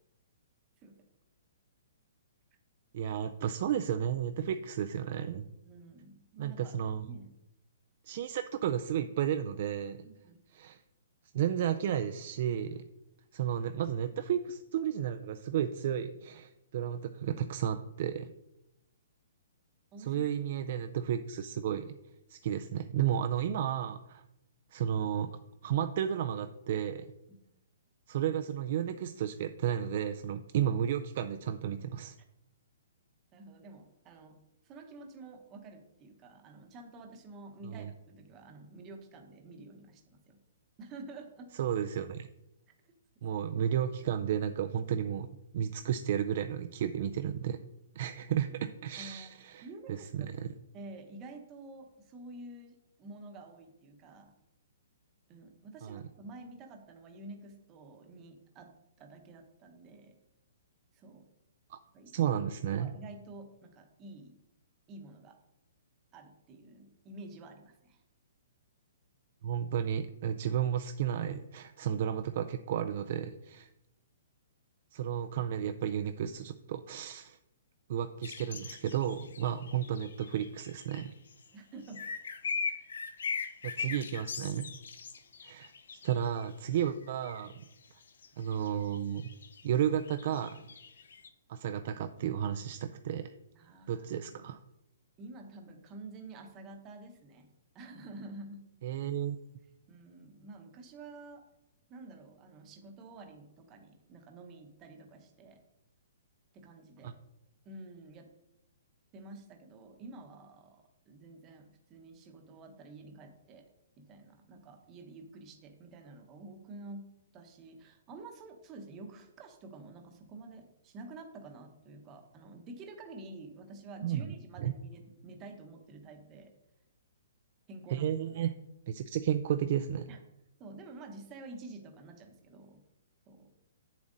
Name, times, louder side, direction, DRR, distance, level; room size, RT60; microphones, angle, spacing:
voice 1, 2.9-5.5 6.4-7.2 8.1-10.1 10.5-10.8 11.3-12.8 13.3-18.3 20.0-22.0 22.3-24.2 24.7-27.1 28.1-32.2 37.7-37.9 41.6-42.3 43.2-47.6 47.9-50.5 55.8-56.0 61.7-61.8 62.1-62.9 69.4-73.7 74.9-77.4 77.9-81.1 83.6-84.7 85.4-85.7 86.0-87.6 88.4-89.3 89.6-90.7 91.5-93.3 93.9-94.6 98.8-99.4 107.0-107.1 124.0-124.2 124.6-124.7 127.9-128.5 128.9-130.1, right 9 dB, 35° right, 9 dB, 0.3 m, -33 dB
voice 2, 5.6-6.7 7.1-7.3 10.0-10.4 19.9-20.3 33.3-34.4 34.6-40.4 40.8-41.5 42.8-42.9 48.9-49.3 49.6-50.3 50.7-54.3 55.3-58.7 59.0-60.2 60.9-61.2 61.9-62.3 62.7-64.3 64.9-65.4 66.1-68.0 81.5-82.0 93.6-94.5 95.2-97.5 97.7-98.7 99.9-101.4 101.9-105.6 106.5-107.2 107.6-108.3 109.1-113.7 114.0-117.1 117.3-126.5 127.7-128.3 130.1-130.2 130.6-132.8 133.3-133.5, right 2 dB, 15° right, 5 dB, 0.9 m, -49 dB
sound 1, 78.2-81.5 81.8-86.5 86.7-91.3, left 5 dB, 75° left, 1.0 m, -40 dB
8.5 x 7.2 x 3.9 m, 0.88 s
hypercardioid pair, 175°, 0 cm